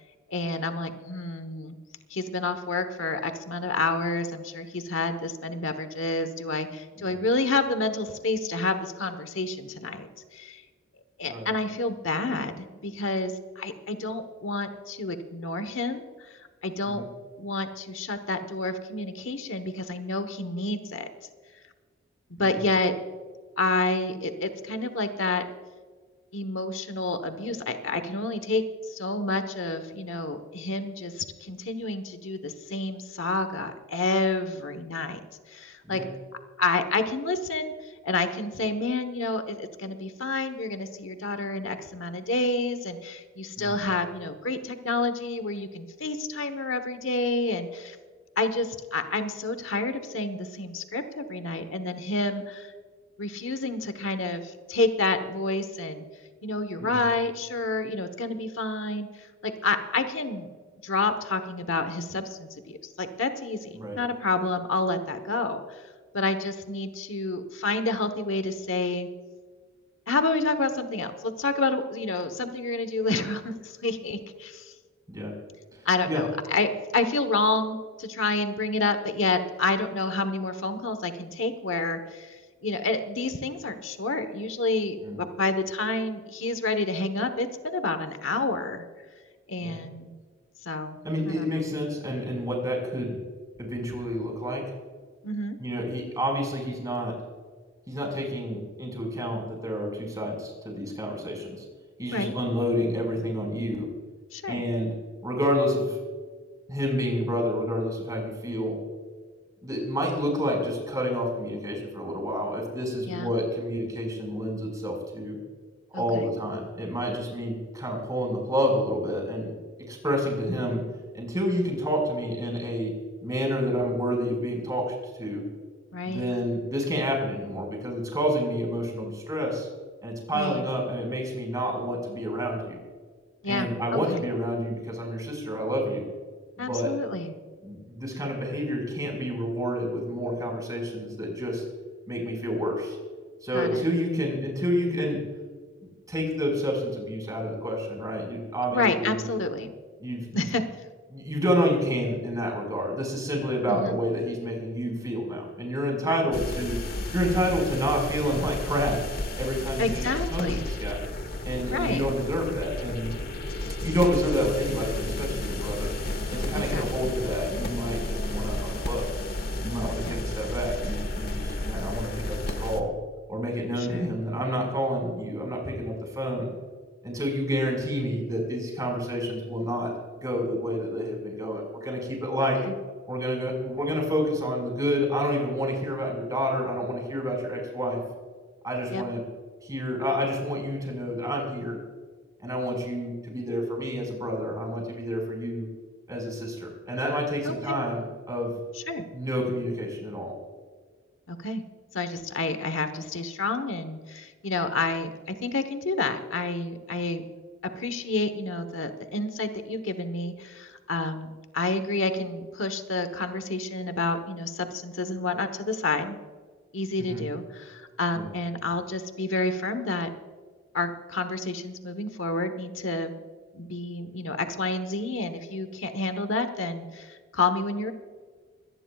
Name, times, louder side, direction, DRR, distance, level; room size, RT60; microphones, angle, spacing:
voice 1, 0.3-1.7 2.1-10.6 11.2-16.0 16.6-17.0 17.4-21.1 22.4-22.9 23.6-25.4 26.3-28.6 28.9-35.2 35.5-36.0 36.6-37.7 38.0-48.0 48.4-52.7 53.2-56.0 56.4-59.1 59.4-60.5 60.8-65.6 66.1-69.1 70.1-74.7 75.8-88.8 89.5-90.1 90.6-91.7 95.2-95.6 102.1-102.4 104.3-104.6 113.1-113.3 115.9-116.3 125.9-126.2 130.3-130.6 133.4-134.2 136.6-137.3 143.5-143.9 148.7-149.7 150.3-150.6 153.7-154.0 156.1-156.3 159.8-160.7 161.7-162.1 166.5-167.1 170.0-170.2 173.8-174.1 182.6-182.7 188.9-189.0 197.4-197.8 198.9-199.0 201.3-201.6 201.9-207.2 207.7-211.3 211.5-216.2 216.7-220.1 220.7-223.1 223.5-227.9, left 3 dB, 85° left, 9 dB, 1.2 m, -29 dB
voice 2, 91.0-93.2 93.6-94.6 95.6-97.1 97.9-101.6 102.0-103.9 104.5-104.9 105.2-106.0 106.7-108.8 109.6-115.4 116.0-119.5 119.9-120.8 121.1-122.9 123.2-125.4 126.0-129.7 130.0-132.8 133.4-136.0 136.6-136.9 137.6-141.6 142.1-143.0 143.4-145.2 146.1-149.3 150.0-150.5 151.1-156.8 157.1-159.0 159.4-161.0 161.4-163.1 163.8-165.9 166.3-169.1 169.6-172.9 173.3-176.5 177.0-179.9 180.2-182.6 183.1-188.0 188.6-189.2 189.6-191.8 192.4-195.7 196.1-198.6 199.1-200.3 217.0-217.2 218.1-218.3, equal, 20° right, 0 dB, 5.2 m, -29 dB
sound 1, 156.3-172.8, left 1 dB, 50° left, 1.4 m, -32 dB
23.0 x 18.0 x 2.4 m, 1.5 s
head